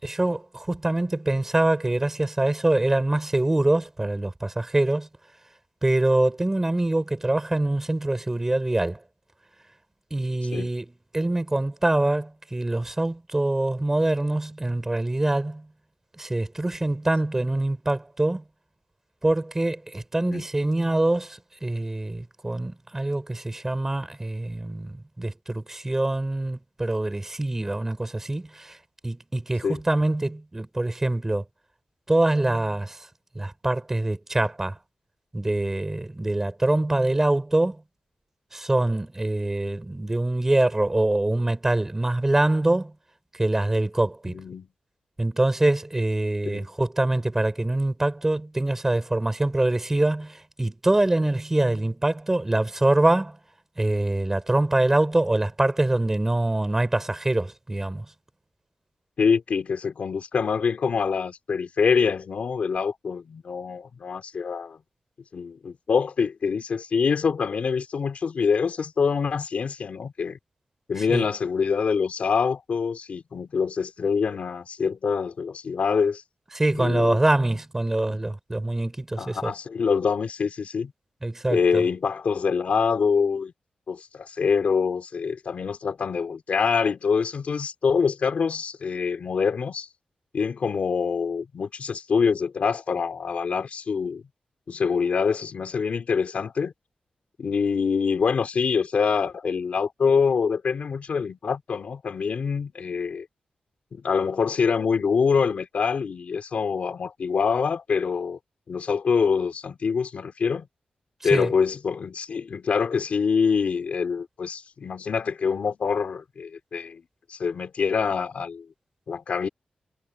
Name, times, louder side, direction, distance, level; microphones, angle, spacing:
voice 1, 0.0-5.1 5.8-9.0 10.1-15.7 16.2-18.4 19.2-28.8 29.0-31.4 32.1-33.0 33.3-34.8 35.3-37.8 38.5-42.9 43.4-44.4 45.2-53.4 53.8-58.0 71.0-71.3 76.5-79.5 81.2-81.8 111.2-111.5, right 2 dB, 15° right, 6.5 m, -24 dB
voice 2, 44.3-44.7 46.4-46.7 59.2-64.8 65.3-70.4 70.9-76.2 76.8-77.2 78.1-78.2 79.2-80.9 81.5-83.5 83.9-89.9 90.3-94.2 94.7-96.7 97.4-103.3 103.9-108.4 108.7-110.7 111.2-117.0 117.3-118.7 119.1-119.5, left 5 dB, 60° left, 3.5 m, -25 dB
wide cardioid pair, 165°, 3 cm